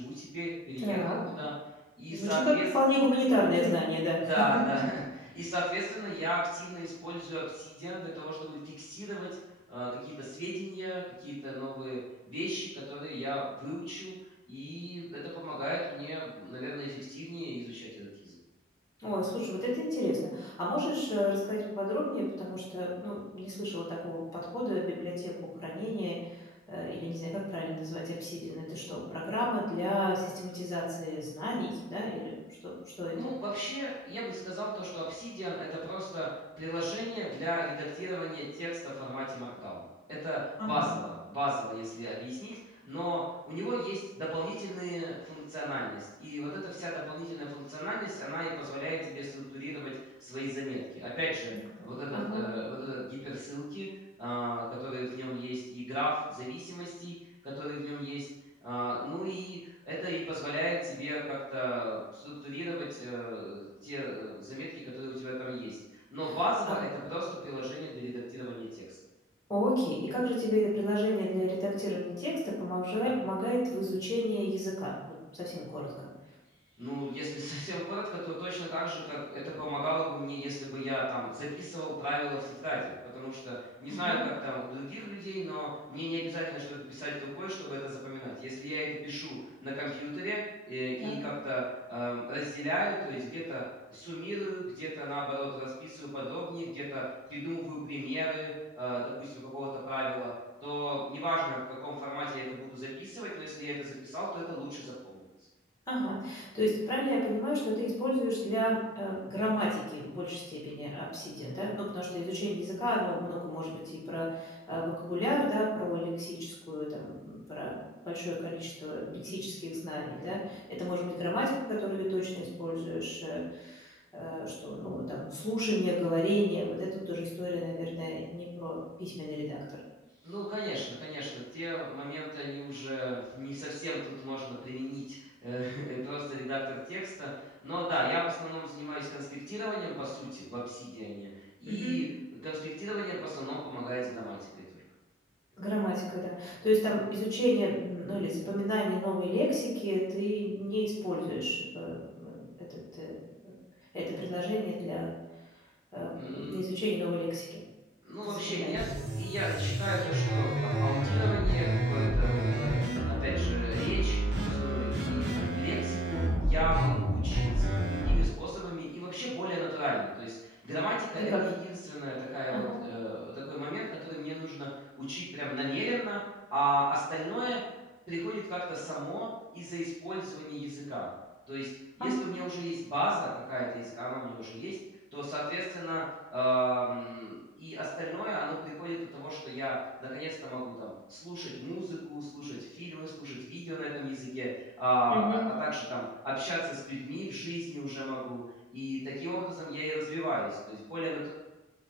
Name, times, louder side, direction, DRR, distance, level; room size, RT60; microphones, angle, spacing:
voice 1, 0.0-1.5 2.0-2.6 4.3-4.8 5.3-9.3 9.7-12.0 12.3-14.1 14.5-18.3 33.1-36.3 36.6-39.8 40.2-51.5 51.8-57.1 57.4-58.3 58.6-69.0 76.8-93.6 93.9-97.0 97.3-98.5 98.8-100.3 100.6-105.2 120.2-120.5 130.2-142.0 142.4-144.5 156.1-156.7 158.0-158.8 159.1-176.2 176.5-177.6 178.1-181.1 181.5-181.7 182.0-184.8 185.1-186.0 186.3-198.4 198.7-201.3, equal, 25° right, -13 dB, 1.1 m, -36 dB
voice 2, 0.8-1.2 2.1-4.6 19.0-32.3 32.6-33.2 40.6-40.9 52.1-52.5 66.7-66.8 69.5-76.1 83.9-84.2 91.0-91.1 105.9-117.8 118.0-129.8 141.7-142.0 145.6-153.6 153.9-155.2 155.9-157.6 158.2-158.8 171.2-171.4 172.5-172.8 182.0-182.1 195.1-195.4, equal, 20° left, -7 dB, 1.1 m, -32 dB
sound 1, 158.8-168.3, right 1 dB, 75° right, 0.6 m, -29 dB
3.0 x 2.2 x 4.1 m, 1.1 s
head